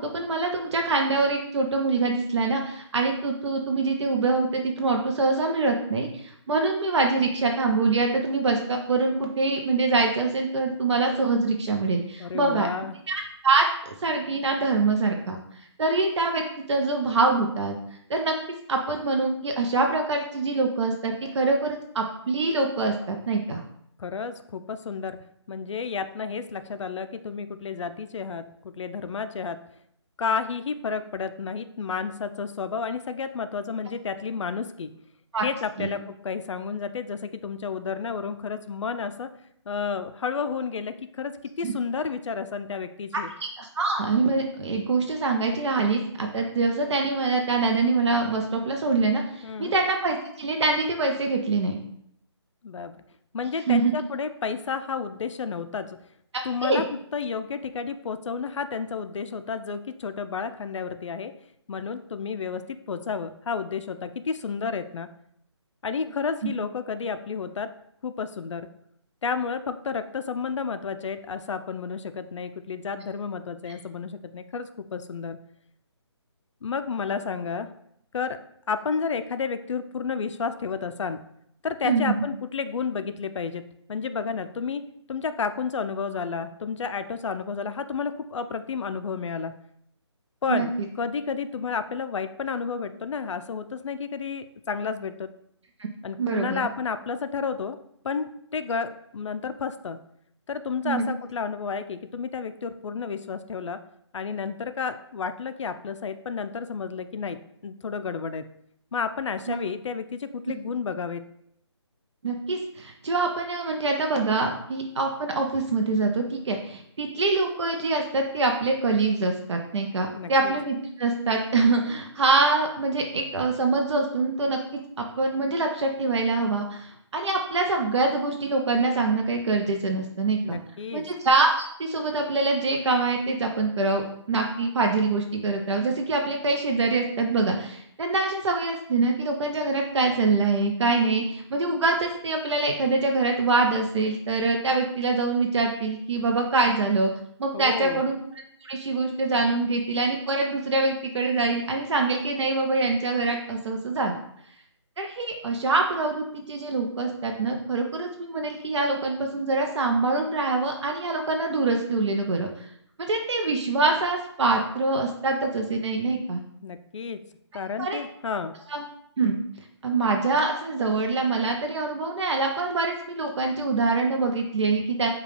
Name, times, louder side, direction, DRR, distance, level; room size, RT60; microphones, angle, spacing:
voice 1, 0.0-12.7 13.1-15.4 15.8-16.4 16.7-17.8 18.1-23.6 35.3-35.4 35.8-35.9 41.6-41.7 43.4-51.8 53.7-53.9 56.6-56.8 66.4-66.5 81.8-82.2 90.5-90.9 96.2-96.7 100.8-101.1 109.5-109.6 112.2-130.6 130.9-134.0 134.3-147.1 147.4-148.2 148.6-154.2 155.0-162.5 163.0-166.4 167.8-168.0 168.7-168.8 169.2-169.4 169.8-175.1, right 3 dB, 70° right, 3 dB, 0.6 m, -24 dB
voice 2, 12.2-12.9 24.0-25.2 25.5-29.6 30.2-34.9 35.4-39.3 39.7-43.3 49.4-49.7 52.6-53.0 53.3-56.0 56.4-56.8 57.1-61.3 61.7-65.1 65.8-67.7 68.0-68.7 69.2-75.4 76.6-77.7 78.1-78.4 78.7-81.2 81.6-83.6 83.9-89.5 90.4-90.7 91.0-95.3 96.0-97.8 98.0-100.0 100.5-103.8 104.1-108.5 108.9-111.2 120.1-120.5 130.4-131.1 147.5-148.0 166.6-167.2 167.5-168.5, left 5 dB, 80° left, 11 dB, 0.4 m, -31 dB
5.0 x 2.3 x 3.1 m, 0.72 s
hypercardioid pair, 165°, 15 cm